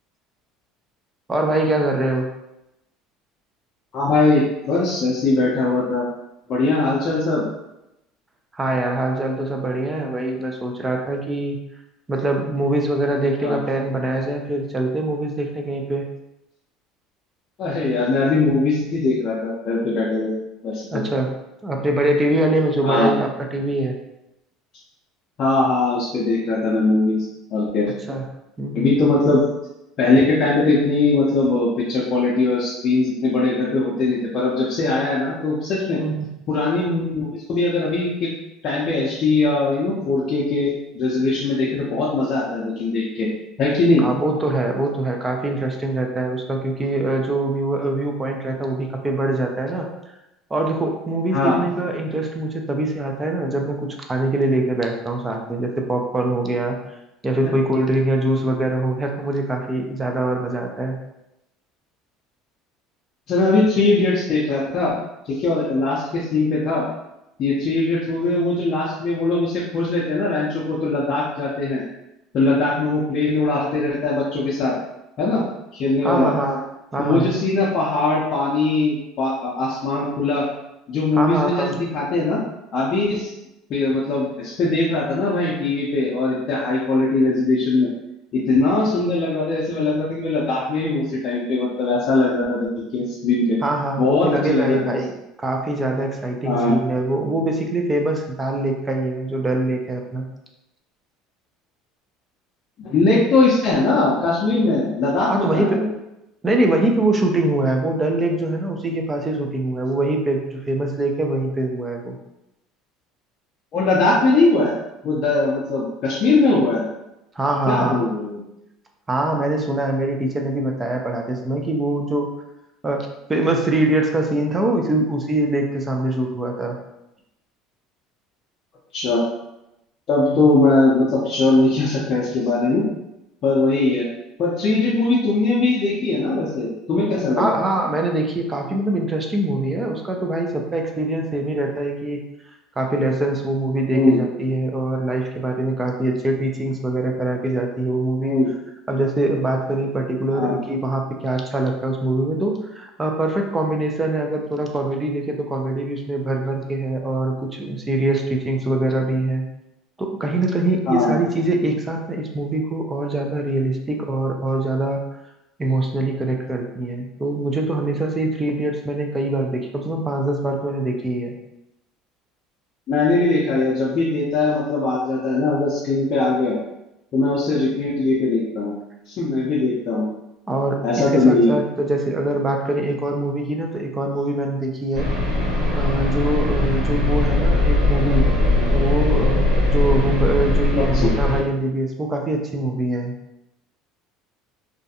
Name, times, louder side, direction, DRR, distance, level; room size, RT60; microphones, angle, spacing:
voice 1, 1.3-2.3 8.5-11.6 12.1-16.0 20.9-21.3 21.6-24.0 28.0-28.2 28.6-28.9 35.9-36.3 44.0-49.9 50.5-56.8 57.2-61.0 76.0-76.6 76.9-77.3 81.1-81.7 93.6-95.1 95.4-100.2 105.3-105.8 106.4-112.2 117.4-118.1 119.1-122.3 122.8-126.8 130.2-130.4 137.4-142.2 142.8-148.3 148.9-159.4 160.0-165.0 165.6-171.3 180.5-180.8 181.3-185.1 185.7-188.3 188.7-193.1, right 2 dB, 20° right, 2 dB, 0.5 m, -23 dB
voice 2, 3.9-6.1 6.5-7.4 13.4-13.6 17.6-20.3 20.6-21.0 22.8-23.1 25.4-27.2 27.5-27.9 28.7-29.4 30.0-36.0 36.5-38.3 38.6-43.3 43.6-44.1 51.3-51.7 63.3-64.9 65.2-66.9 67.4-71.8 72.3-74.7 75.2-75.4 75.7-76.3 77.0-80.4 80.9-82.4 82.7-83.3 83.7-87.9 88.3-93.6 94.0-95.0 96.4-96.8 102.8-105.9 113.7-114.7 115.0-116.8 117.7-118.4 128.9-129.2 130.1-132.9 133.4-134.1 134.4-137.5 143.9-144.2 148.2-148.5 150.3-150.6 160.9-161.1 172.9-176.6 177.1-178.7 179.1-180.1 180.8-181.5 190.9-191.1, left 3 dB, 50° left, -6 dB, 0.5 m, -20 dB
sound 1, 184.9-191.4, left 2 dB, 60° right, 1.2 m, -19 dB
2.4 x 2.2 x 2.7 m, 0.89 s
supercardioid pair, 110°, 0 cm